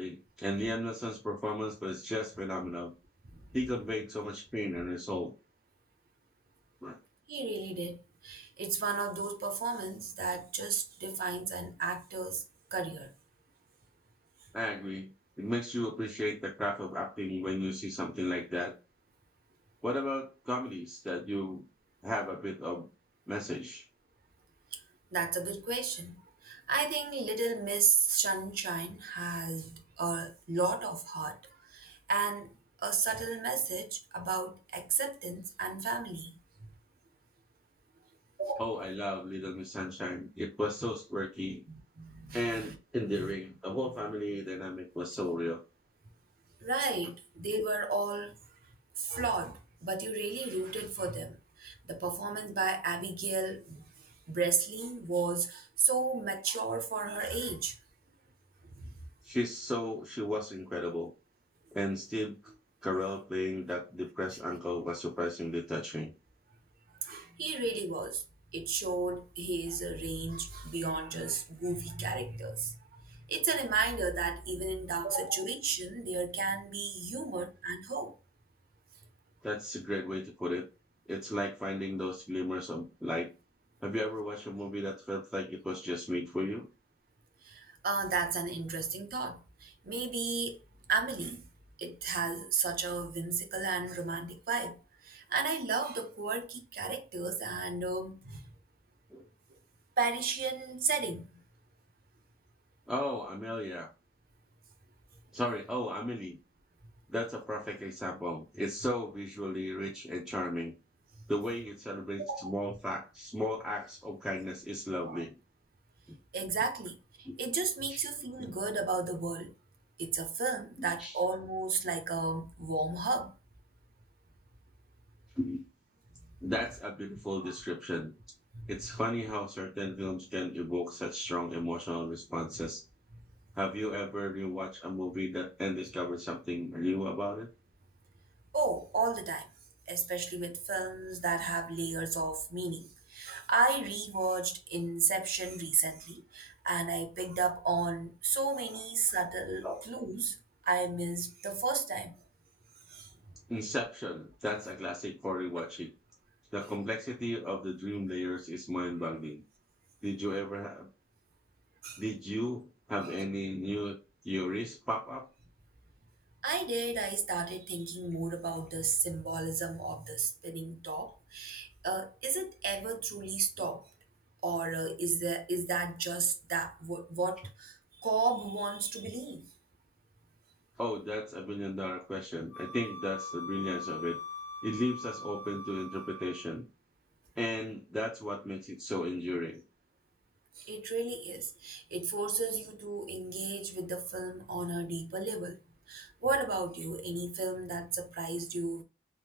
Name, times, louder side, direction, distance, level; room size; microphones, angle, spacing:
voice 1, 0.0-2.9 3.5-5.3 6.8-7.0 14.5-15.1 15.4-18.8 19.8-21.6 22.0-22.9 23.3-23.8 38.6-41.6 42.3-45.6 59.2-61.1 61.7-62.3 62.8-66.1 79.4-80.7 81.1-83.3 83.8-86.7 99.1-99.3 102.9-103.9 105.3-106.4 107.1-110.7 111.3-115.3 116.1-116.2 117.2-117.4 117.9-118.0 118.4-118.5 120.8-121.2 125.4-125.6 126.4-128.1 128.7-132.8 133.6-137.5 149.6-149.8 153.5-155.9 156.5-159.4 160.0-160.9 162.0-163.9 164.2-165.3 180.8-184.2 184.6-186.6 187.4-189.6, left 1 dB, ahead, 0.5 m, -35 dB
voice 2, 7.3-12.4 12.7-13.1 24.7-24.8 25.1-26.1 26.4-31.4 31.7-32.5 32.8-36.4 38.4-38.6 41.7-42.8 43.2-43.3 46.6-48.3 49.0-53.8 54.3-57.8 58.8-58.9 67.0-68.2 68.5-78.2 87.4-90.6 90.9-91.5 91.8-98.5 100.0-101.4 112.2-112.5 115.0-115.2 116.3-117.0 117.4-119.5 120.0-123.3 127.4-127.5 128.5-128.7 138.5-139.5 139.9-150.4 150.6-152.2 152.9-153.1 161.8-162.0 163.0-163.3 166.4-173.8 174.4-179.5 190.6-195.6 195.9-198.8, right 4 dB, 55° right, 0.6 m, -33 dB
Wind instrument woodwind instrument, 182.5-186.6, left 3 dB, 85° left, 1.1 m, -42 dB
3.5 x 2.0 x 2.8 m
head